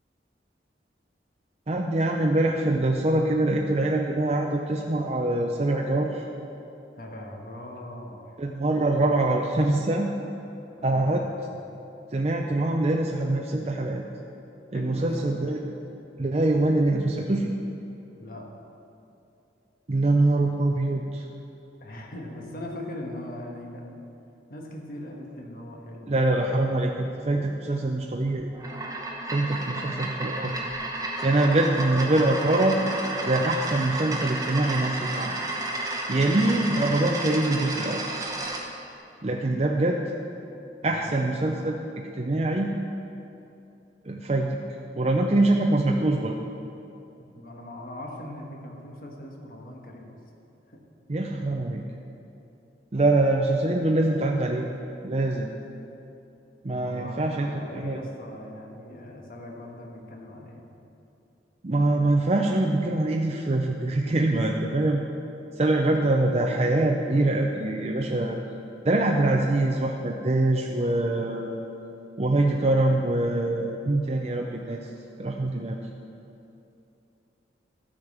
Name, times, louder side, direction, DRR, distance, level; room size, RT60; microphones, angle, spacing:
voice 1, 1.7-6.2 8.4-10.1 10.8-11.2 12.1-14.0 14.7-15.6 16.2-17.5 19.9-21.2 26.1-28.5 29.3-30.5 31.2-32.8 33.2-35.4 36.1-38.0 39.2-40.0 40.8-41.7 42.2-42.7 44.0-44.6 45.0-46.3 51.1-51.8 52.9-54.7 55.0-55.5 56.6-58.0 61.6-65.0 65.6-68.4 68.8-71.7 72.2-74.9 75.2-75.8, right 2 dB, 35° right, 0 dB, 0.6 m, -24 dB
voice 2, 6.9-8.2 10.8-11.2 14.7-15.4 18.1-18.5 21.8-24.0 24.5-26.2 29.7-30.1 36.1-36.5 40.8-41.2 47.1-50.2 50.7-50.8 51.3-51.5 56.7-60.6, left 1 dB, 55° left, 0 dB, 1.4 m, -40 dB
sound 1, 28.5-38.6, right 2 dB, 20° right, 1.0 m, -32 dB
13.0 x 5.2 x 7.2 m, 2.8 s
head